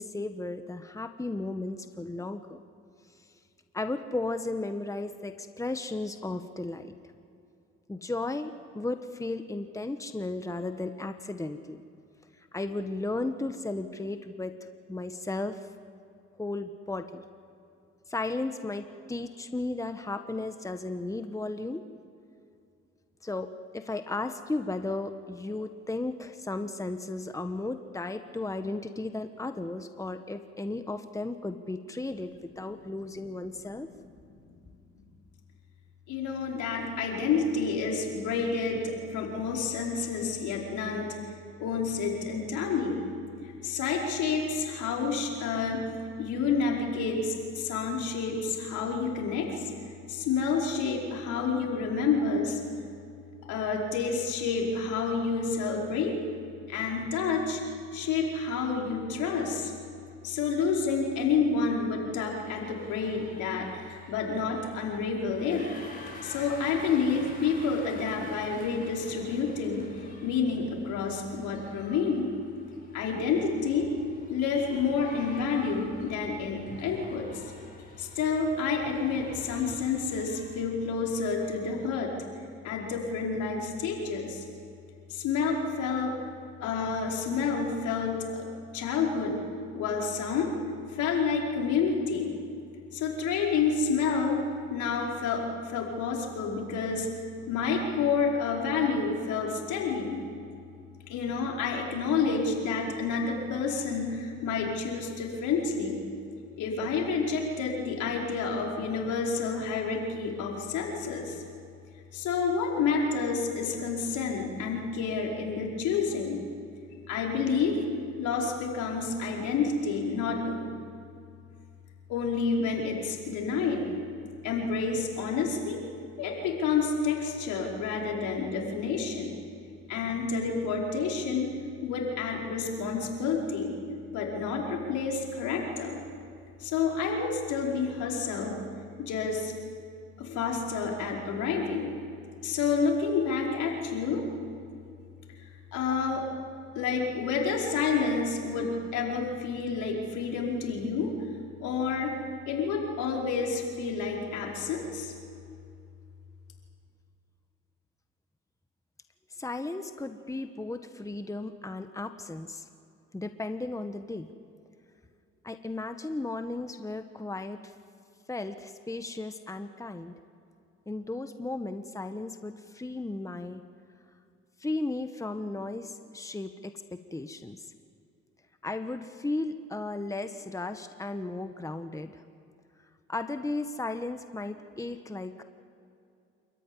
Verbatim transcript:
savor the happy moments for longer. I would pause and memorize the expressions of delight. Joy would feel intentional rather than accidental. I would learn to celebrate with myself, whole body. Silence might teach me that happiness doesn't need volume. So, if I ask you whether you think some senses are more tied to identity than others, or if any of them could be traded without losing oneself? You know that identity is braided from all senses, yet none owns it entirely. Sight shapes how sh- uh, you navigate, sound shapes how you connect, smell shape how you remembers, uh, taste shape how you celebrate, and touch shape how you trust. So losing anyone would tug at the braid that, but not unravel it. So I believe people adapt by redistributing meaning across what remain. Identity live more in value than in inputs. Still, I admit some senses feel closer to the heart at different life stages. Smell felt, uh, smell felt childhood, while sound felt like community. So trading smell now felt, felt possible because my core uh, value felt steady. You know, I acknowledge that another person might choose differently. If I rejected the idea of universal hierarchy of senses, so what matters is consent and care in the choosing. I believe loss becomes identity not only when it's denied. Embrace honestly, it becomes texture rather than definition. And teleportation would add responsibility but not replace character. So I would still be herself, just faster at arriving. So looking back at you, uh, like whether silence would ever feel like freedom to you, or it would always feel like absence. Silence could be both freedom and absence, depending on the day. I imagine mornings where quiet felt spacious and kind. In those moments, silence would free my free me from noise-shaped expectations. I would feel uh, less rushed and more grounded. Other days, silence might ache like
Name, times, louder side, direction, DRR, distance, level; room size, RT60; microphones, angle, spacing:
voice 1, 0.0-2.6 3.7-7.0 7.9-11.8 12.5-14.5 14.9-15.7 16.4-17.2 18.1-21.8 23.2-33.9 159.4-162.7 163.1-164.3 165.4-167.7 168.3-170.1 170.9-173.6 174.6-177.7 178.6-182.2 183.1-185.4, left 2 dB, 10° left, 8 dB, 1.2 m, -35 dB
voice 2, 36.1-41.2 41.6-43.0 43.4-45.9 46.2-49.7 50.1-52.6 53.5-56.2 56.7-57.6 57.9-59.7 60.2-65.7 66.2-72.3 72.9-73.9 74.3-77.4 78.0-82.1 82.6-84.4 85.1-86.2 86.6-88.5 88.7-89.4 89.7-90.5 90.9-92.3 92.9-94.4 94.7-97.1 97.5-100.2 101.1-106.0 106.6-111.4 112.1-116.4 117.1-117.8 118.2-120.6 122.1-123.9 124.4-125.8 126.2-129.3 129.9-131.5 131.8-133.7 134.1-136.0 136.6-138.6 139.0-139.5 140.2-142.0 142.4-144.2 145.7-146.2 146.7-151.1 151.6-152.1 152.5-155.1, left 5 dB, 80° left, -1 dB, 4.9 m, -29 dB
sound 1, 62.4-80.6, left 2 dB, 30° left, 7.4 m, -48 dB
27.5 x 14.0 x 10.0 m, 2.5 s
supercardioid pair, 75°, 30 cm